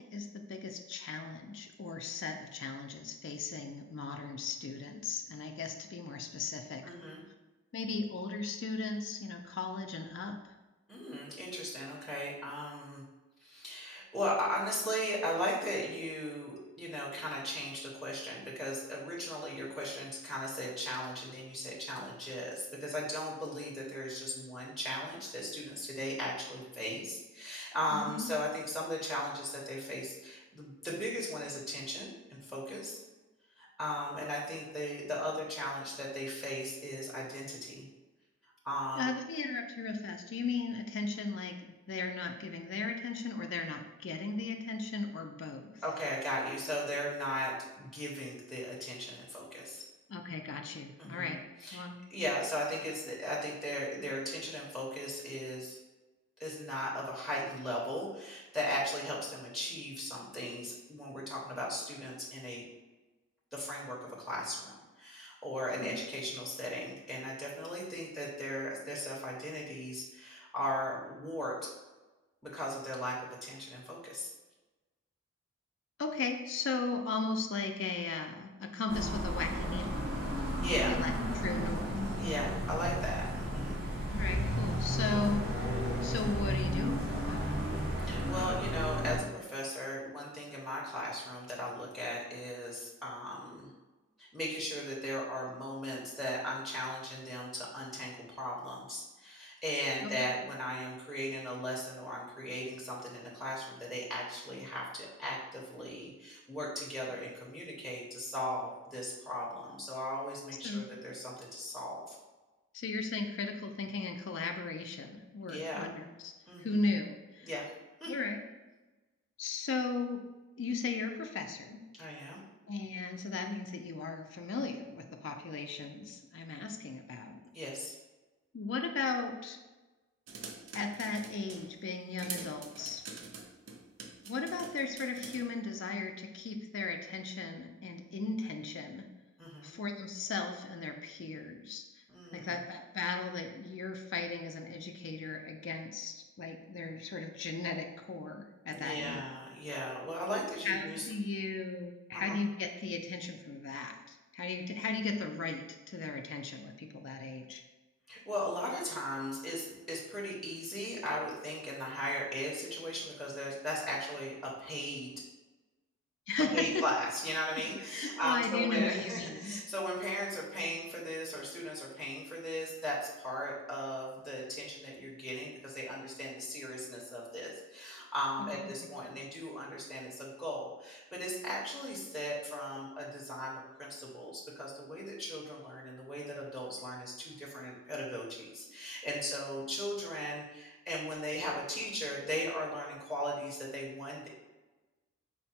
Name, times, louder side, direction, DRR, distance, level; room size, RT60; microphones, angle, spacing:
voice 1, 0.0-6.8 7.7-10.5 27.9-28.3 38.9-41.6 41.9-45.8 50.1-52.0 65.8-65.9 76.0-80.0 80.9-82.2 84.1-85.4 86.0-87.6 100.0-100.3 110.6-111.0 112.7-116.3 116.6-117.5 118.1-118.4 119.4-120.2 120.6-121.8 122.7-127.4 128.5-129.6 130.7-133.0 134.2-139.1 139.6-142.0 142.3-149.2 150.6-157.6 166.3-166.8 167.9-169.6 178.5-178.7 179.0-179.2, left 4 dB, 65° left, 4 dB, 0.4 m, -37 dB
voice 2, 6.8-7.2 10.9-13.0 13.4-33.0 33.6-37.9 38.6-39.1 45.8-49.8 51.0-51.8 52.1-55.8 56.4-62.6 63.5-71.7 72.4-74.3 80.5-81.0 82.1-83.8 88.0-93.7 94.2-112.2 115.5-115.9 116.5-116.8 117.4-117.7 118.0-118.1 122.0-122.4 127.5-127.9 139.4-139.7 142.1-142.5 148.7-151.1 152.1-152.4 158.1-165.1 166.5-194.3, equal, ahead, -6 dB, 0.7 m, -38 dB
sound 1, 78.9-89.2, equal, 50° right, 0.8 m, -33 dB
sound 2, 130.3-131.7 132.2-135.4, right 4 dB, 70° right, 0.5 m, -45 dB
4.5 x 2.2 x 4.2 m, 1.1 s
head